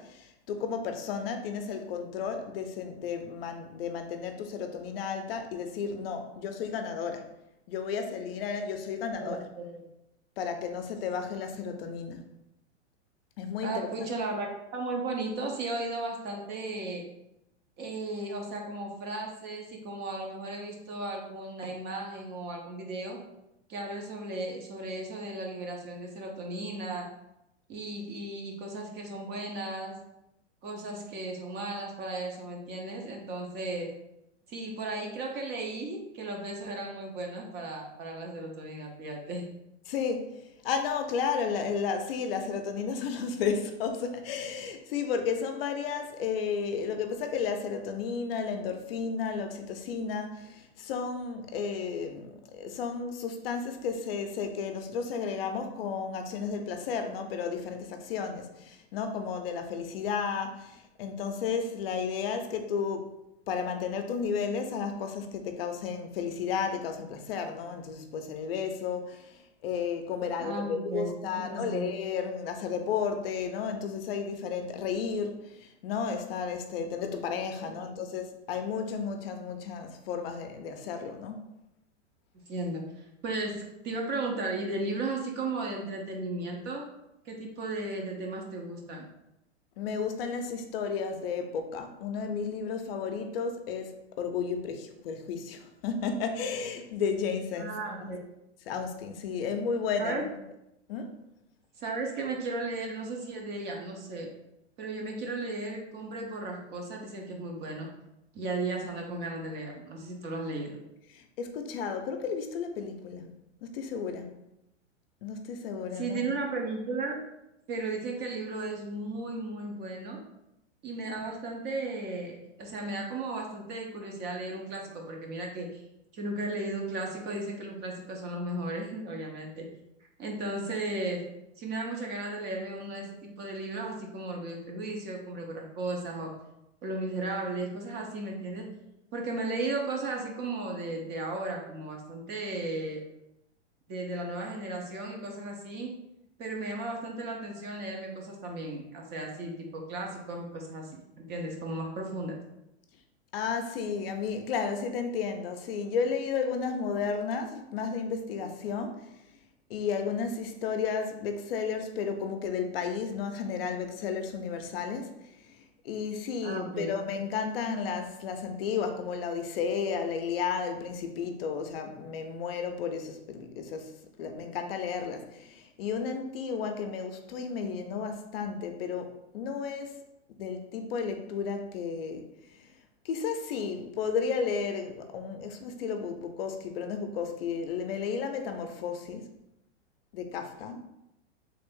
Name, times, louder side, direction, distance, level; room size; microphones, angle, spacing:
voice 1, 0.0-7.3 7.7-9.4 10.4-12.2 13.4-14.1 39.9-63.2 63.5-81.4 89.8-98.1 98.7-100.3 100.9-101.1 111.1-113.3 113.6-114.3 115.2-116.3 153.3-159.1 159.7-173.9 174.2-180.0 180.4-182.7 183.0-189.3 190.1-190.9, left 6 dB, 55° left, 0.6 m, -33 dB
voice 2, 9.2-9.8 13.6-17.0 17.8-23.2 23.7-27.1 27.7-30.0 30.6-33.9 34.5-39.5 70.4-71.1 71.4-71.9 82.5-82.9 83.2-86.9 87.3-89.1 97.6-98.2 100.0-100.2 101.8-104.3 104.8-107.9 108.3-110.8 115.9-117.2 117.7-120.2 120.8-125.8 126.1-129.7 130.2-131.3 131.6-136.3 136.8-138.7 139.1-143.0 143.9-145.9 146.4-152.4 166.4-166.9, right 2 dB, 30° right, 0.6 m, -35 dB
3.3 x 2.5 x 3.6 m
hypercardioid pair, 130°, 35 cm